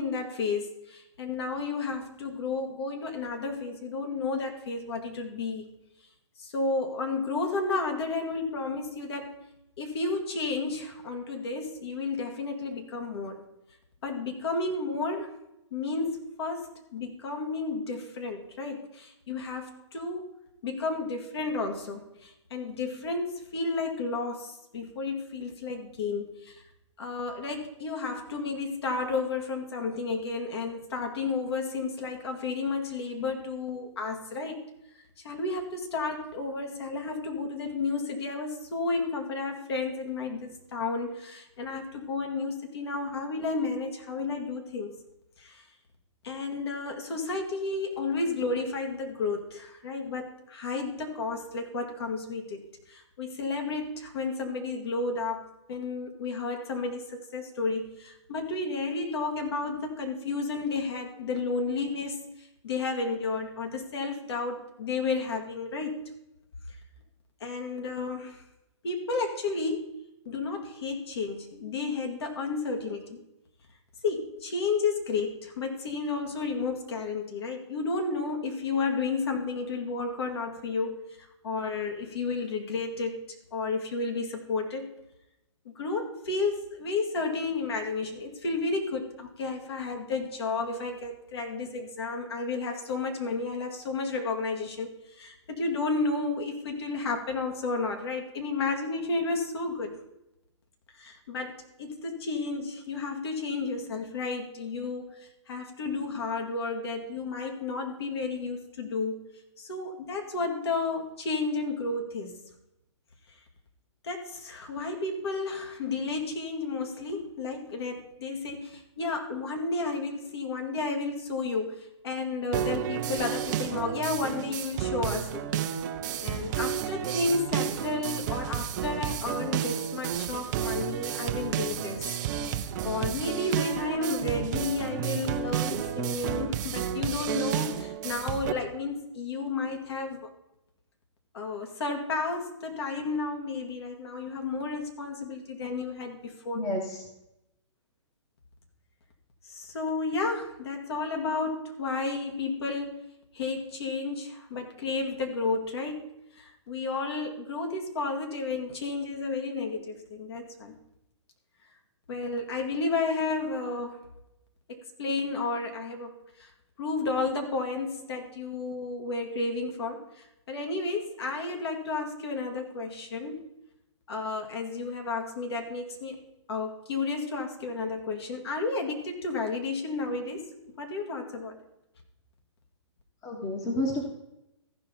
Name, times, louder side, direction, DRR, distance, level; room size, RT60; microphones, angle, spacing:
voice 1, 0.0-5.6 6.4-9.3 9.8-13.4 14.0-15.3 15.7-20.3 20.6-26.6 27.0-34.6 35.2-44.9 45.4-45.6 46.2-66.1 67.4-68.4 68.8-70.0 70.3-73.2 74.0-83.2 83.5-84.9 85.7-100.0 101.0-109.2 109.6-112.3 114.0-121.7 122.0-125.7 126.2-132.2 132.5-140.3 141.3-146.7 149.4-153.0 153.3-160.8 162.1-164.0 164.7-166.1 166.4-166.5 166.8-173.4 174.1-176.2 176.5-181.6, left 3 dB, 55° left, 3 dB, 2.1 m, -32 dB
sound 1, 122.5-138.5, right 9 dB, 40° right, 0.7 m, -31 dB
voice 2, 146.5-147.0 183.2-184.0, left 1 dB, 20° left, 2 dB, 1.3 m, -30 dB
14.5 x 5.4 x 4.4 m, 0.87 s
figure-of-eight pair, 130°, 15 cm